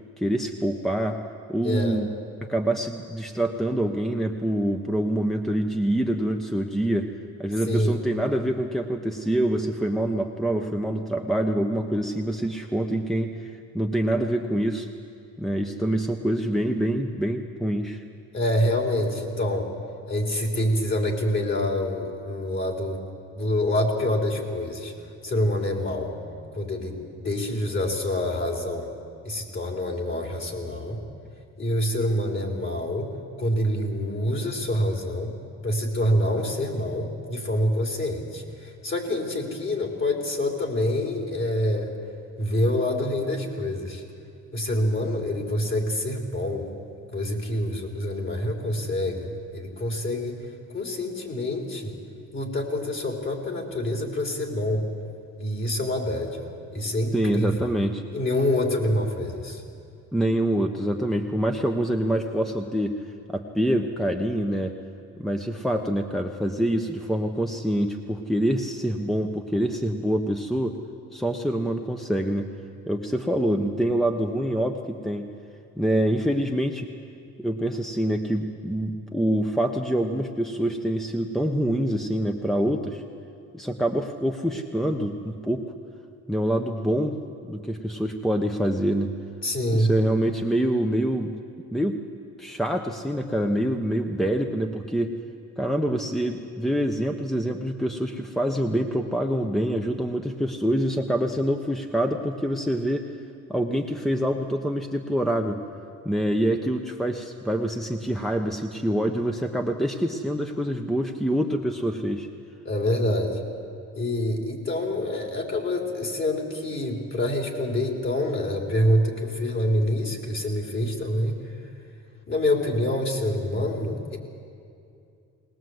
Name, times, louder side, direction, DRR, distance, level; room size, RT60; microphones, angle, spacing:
voice 1, 0.2-1.2 1.5-2.1 2.4-7.1 7.4-14.9 15.4-18.0 57.1-58.0 60.1-63.0 63.3-64.8 65.2-70.8 71.1-72.5 72.9-75.3 75.8-76.9 77.4-83.0 83.5-85.6 86.3-87.2 87.5-89.1 89.7-91.3 91.7-92.0 92.4-95.1 95.6-103.1 103.5-105.6 106.0-112.3, right 1 dB, ahead, 4 dB, 1.0 m, -26 dB
voice 2, 1.6-2.0 7.7-8.0 18.3-19.7 20.1-23.0 23.4-24.9 25.2-26.1 26.5-28.9 29.2-31.0 31.6-33.1 33.4-35.3 35.6-41.9 42.4-44.0 44.5-46.7 47.1-50.4 50.7-52.0 52.3-54.9 55.4-56.4 56.7-57.7 58.1-59.6 89.4-89.9 112.6-113.4 114.0-121.4 122.3-124.2, left 1 dB, 40° left, 1 dB, 4.0 m, -26 dB
20.5 x 19.5 x 8.0 m, 2.4 s
cardioid pair, 90°, 30 cm